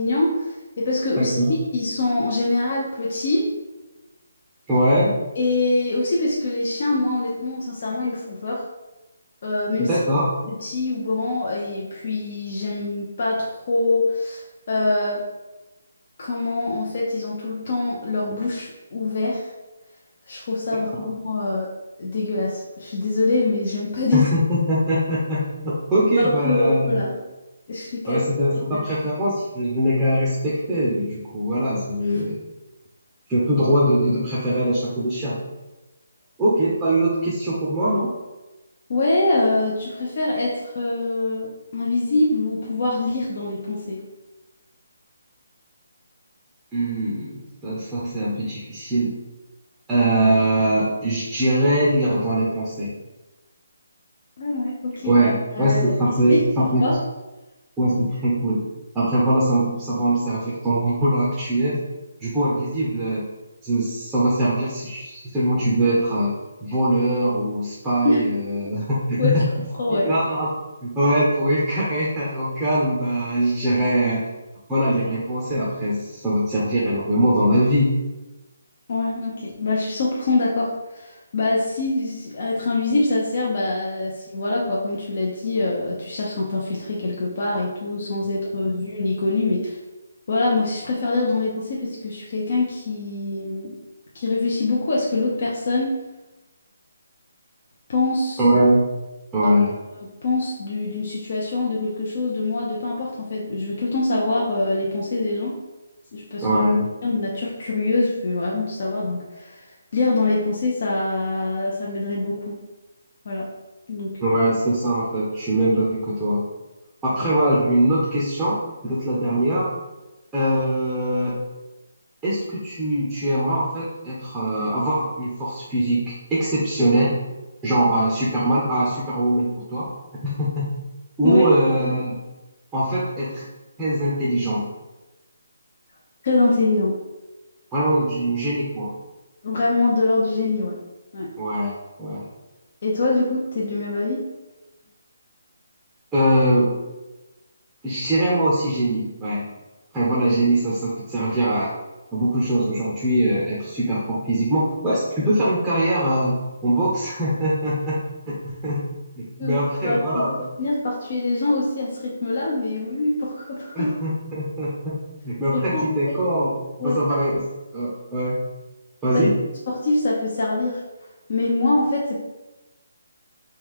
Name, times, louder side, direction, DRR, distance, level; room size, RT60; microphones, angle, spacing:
voice 1, 0.0-1.3 1.7-3.5 5.4-8.6 9.4-9.9 10.5-14.4 14.7-15.2 16.2-19.5 20.3-21.7 22.0-24.2 26.0-27.2 27.7-28.2 28.7-28.9 38.9-44.0 54.4-55.1 55.5-55.8 56.3-56.9 68.0-68.2 69.2-69.3 69.8-70.1 78.9-89.8 90.3-93.7 94.1-96.0 97.9-98.4 99.4-99.5 100.2-105.6 106.1-106.5 107.0-109.6 109.9-112.6 113.3-113.5 113.9-114.4 131.2-131.5 136.2-137.0 139.4-140.8 141.1-141.3 142.8-144.2 159.4-160.0 160.6-163.9 165.5-165.8 166.8-167.0 169.7-170.8 171.3-172.2, left 2 dB, 50° left, -4 dB, 0.6 m, -24 dB
voice 2, 1.2-1.5 4.7-5.2 9.8-10.3 20.7-21.1 24.1-26.9 28.1-32.4 33.3-35.4 36.4-38.2 46.7-49.2 49.9-53.0 55.0-57.0 57.8-58.6 58.9-61.8 62.2-63.3 63.6-69.4 70.0-70.5 70.8-74.3 74.7-78.0 88.2-88.3 88.6-88.7 98.4-98.9 99.3-99.7 106.4-106.9 114.2-116.5 117.0-119.7 120.3-121.4 122.2-127.2 127.6-130.0 130.2-130.7 131.2-132.2 132.7-133.4 133.8-134.7 137.7-138.9 141.4-142.3 146.1-146.8 147.8-149.5 149.9-151.7 152.1-158.9 159.2-160.4 163.7-167.4 167.7-168.5 169.0-169.4, right 1 dB, 10° right, -8 dB, 0.6 m, -22 dB
3.2 x 2.3 x 3.6 m, 1.1 s
hypercardioid pair, 165°, 0 cm